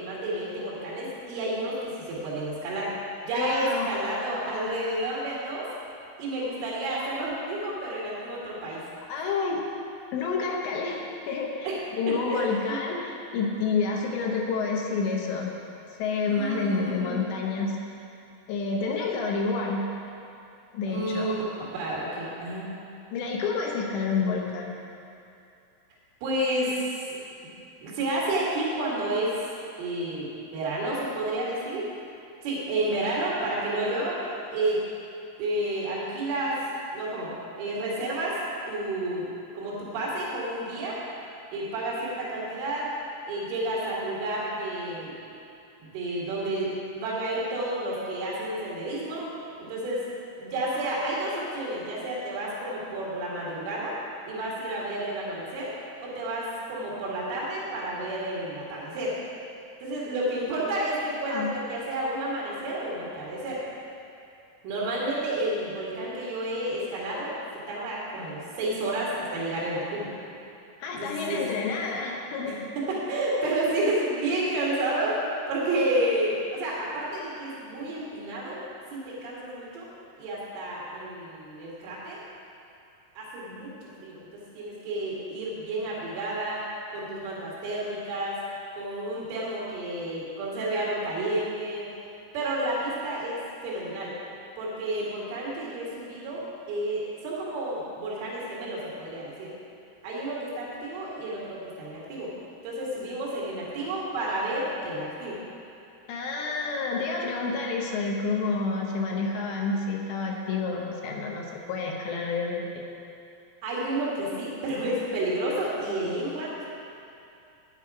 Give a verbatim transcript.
más de veinte volcanes y hay unos que sí se pueden escalar. Ya he escalado alrededor de dos y me gustaría hacerlo contigo, pero en algún otro país. Ah, nunca escalé ningún volcán y, y así que no te puedo decir eso. Sé más de, de montañas. Eh, tendría que averiguar, de hecho. Mm, para que... Mira, ¿y cómo es escalar un volcán? Pues se hace aquí cuando es eh, verano, se podría decir. Sí, en verano, para que no llueva, eh, eh, alquilas, no como, eh, reservas tu, como tu pase con un guía, eh, pagas cierta cantidad, eh, llegas al lugar de, de donde van a ir todos los que hacen senderismo. Entonces, ya sea, hay dos opciones, ya sea te vas como por la madrugada y vas a ir a ver el amanecer, o te vas como por la tarde para ver el atardecer. Entonces, lo que importa es que puedas ver ya sea un amanecer o un atardecer. Normalmente el volcán que yo he escalado se tarda como seis horas hasta llegar a la cumbre. Ah, estás bien entrenada. Pero sí es bien cansado porque, o sea, aparte de que es muy empinado, sí te cansas mucho y hasta en el cráter hace mucho frío. Entonces tienes que ir bien abrigada, con tus mantas térmicas, con un termo que conserve algo caliente. Pero la vista es fenomenal, porque el volcán que yo he subido eh, son como volcanes gemelos, se podría decir. Hay uno que está activo y el otro que está inactivo. Entonces subimos en el activo para ver el activo. Ah, te iba a preguntar eso de cómo se manejaban, si estaba activo, o sea, no, no se puede escalar obviamente. Hay uno que sí, pero es peligroso y el Inward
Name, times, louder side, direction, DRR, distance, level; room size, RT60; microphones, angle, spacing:
voice 1, 0.0-3.0 3.2-5.7 6.2-8.8 11.6-11.8 12.1-12.8 16.2-17.2 20.9-21.5 21.7-22.7 26.2-27.1 27.8-29.4 29.8-31.9 32.4-34.9 35.4-36.6 36.9-38.4 38.7-39.3 39.5-41.0 41.5-42.9 43.3-45.1 45.8-49.3 49.6-50.1 50.4-54.0 54.3-55.7 56.0-59.2 59.8-63.6 64.6-70.1 71.0-71.4 72.4-75.2 75.5-78.6 78.9-79.9 80.2-82.2 83.2-83.7 84.0-86.6 86.9-88.4 88.7-91.9 92.3-94.2 94.6-99.5 100.0-102.3 102.6-105.4 113.6-116.8, right 1 dB, 80° right, -6 dB, 4.5 m, -30 dB
voice 2, 3.3-3.9 9.1-9.6 10.1-11.7 11.9-15.6 16.0-17.8 18.5-19.8 20.7-21.4 23.1-24.7 61.3-61.5 70.8-72.6 106.1-112.8, left 4 dB, 75° left, 0 dB, 3.0 m, -29 dB
9.7 x 9.3 x 4.8 m, 2.7 s
omnidirectional pair, 5.6 m